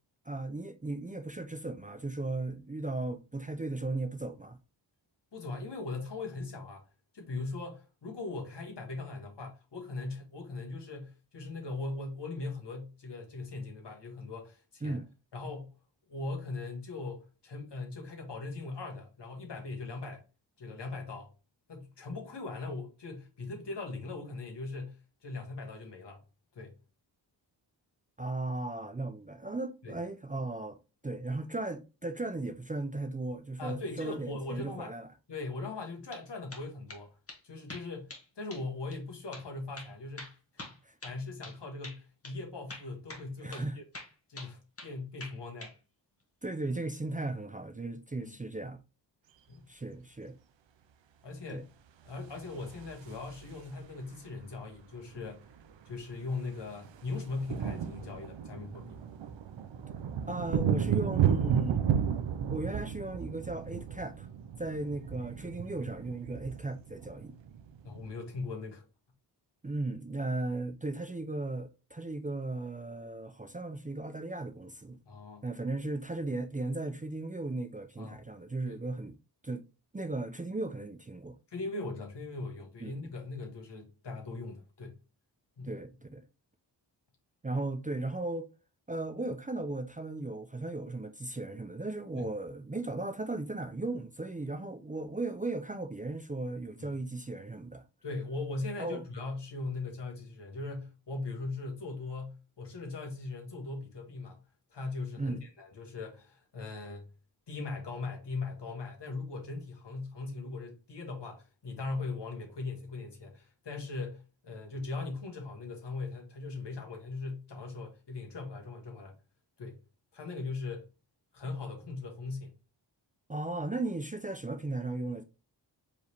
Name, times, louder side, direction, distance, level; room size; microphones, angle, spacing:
voice 1, 0.3-4.6 14.8-15.1 28.2-30.8 31.0-35.1 40.8-40.9 43.4-43.8 46.4-48.8 49.7-50.4 51.5-51.6 60.3-61.9 62.5-64.3 64.6-67.3 69.6-75.0 75.4-79.1 79.4-79.6 79.9-81.4 82.8-82.9 85.6-86.2 87.4-88.5 88.9-97.8 98.8-99.0 105.2-105.4 123.3-125.2, right 2 dB, 20° right, 0.5 m, -36 dB
voice 2, 5.3-6.8 7.1-15.0 15.3-15.7 16.1-20.2 20.6-21.3 21.7-26.2 26.5-26.8 29.8-30.0 33.6-35.0 35.3-37.1 37.4-40.3 41.0-43.8 44.3-45.7 48.2-48.3 49.5-49.7 51.2-51.7 52.0-55.5 55.9-59.0 67.8-68.8 75.1-75.4 78.0-78.3 78.6-78.8 81.5-85.0 85.6-85.8 92.2-92.3 96.8-96.9 98.0-104.4 104.7-107.1 107.5-119.2 119.6-119.8 120.1-120.9 121.3-122.6, left 3 dB, 65° left, 1.6 m, -40 dB
sound 1, 35.8-36.2 36.5-37.0 37.3-37.4 37.7-38.3 38.5-38.7 38.9-39.0 39.3-39.5 39.8-41.6 41.8-42.0 42.2-42.4 42.7-43.3 43.5-43.7 43.9-44.9 45.2-45.8, left 2 dB, 30° left, 1.4 m, -46 dB
sound 2, 52.3-53.9 55.2-55.3 55.5-55.7 56.0-68.1, right 8 dB, 75° right, 0.6 m, -33 dB
4.8 x 3.2 x 2.9 m
cardioid pair, 55°, 45 cm